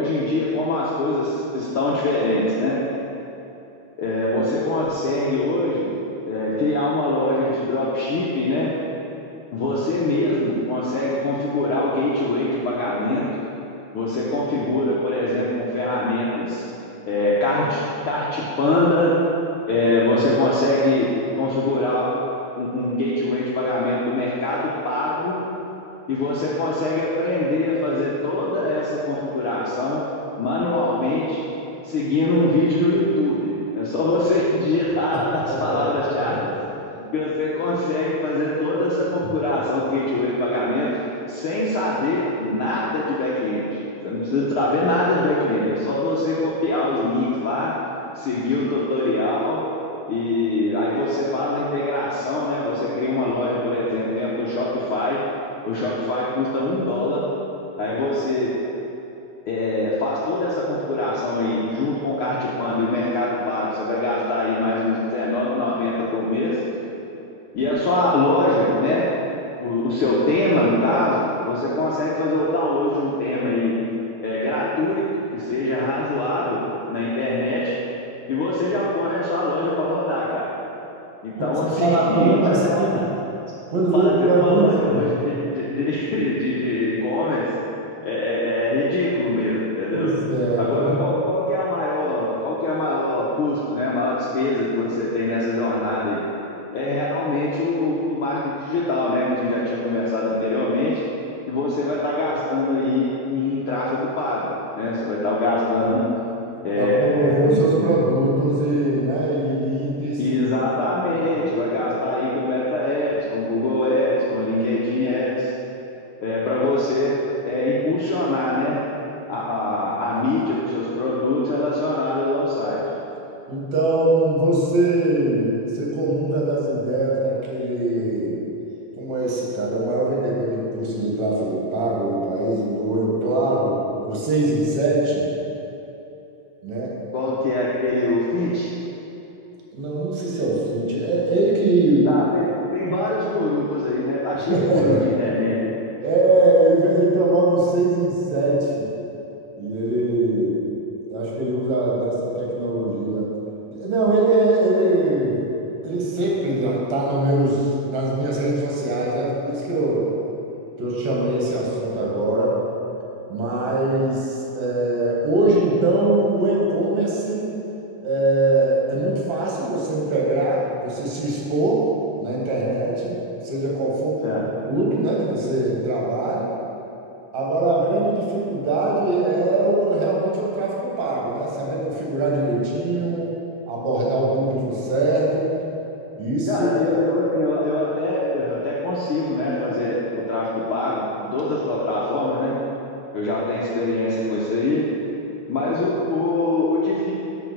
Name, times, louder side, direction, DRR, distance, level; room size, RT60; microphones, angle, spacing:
voice 1, 0.0-2.8 4.0-5.9 6.3-8.7 9.5-13.2 13.9-16.6 17.1-19.1 19.7-22.1 22.6-25.4 26.1-30.0 30.4-31.4 31.8-36.4 37.1-41.0 41.3-43.7 44.0-47.8 48.1-49.6 50.1-55.2 55.7-57.2 57.8-58.5 59.5-66.6 67.5-69.1 69.6-73.8 74.2-76.6 76.9-77.8 78.3-80.5 81.2-82.9 83.9-87.5 88.0-90.1 90.6-96.2 96.7-101.0 101.5-104.5 104.8-106.1 106.6-108.0 110.2-115.5 116.2-117.2 117.4-118.8 119.3-122.8 137.1-138.7 142.0-142.4 142.7-145.7 174.2-174.4 186.5-192.6 193.1-194.9 195.5-197.1, left 2 dB, 75° left, -6 dB, 1.3 m, -23 dB
voice 2, 35.1-36.6 44.4-44.5 54.4-54.5 81.4-83.0 83.7-85.1 89.9-91.0 106.8-110.2 120.1-120.2 123.5-128.4 129.0-135.3 136.6-136.9 139.7-142.1 144.5-145.0 146.0-148.9 149.6-150.6 151.1-153.3 153.7-155.4 155.8-160.1 160.8-162.6 163.3-167.6 168.0-171.8 172.2-173.2 173.4-174.4 174.7-176.5 177.3-183.3 183.7-185.5 186.2-186.7, right 2 dB, 70° right, -4 dB, 2.6 m, -21 dB
8.0 x 4.0 x 6.4 m, 3.0 s
omnidirectional pair, 3.4 m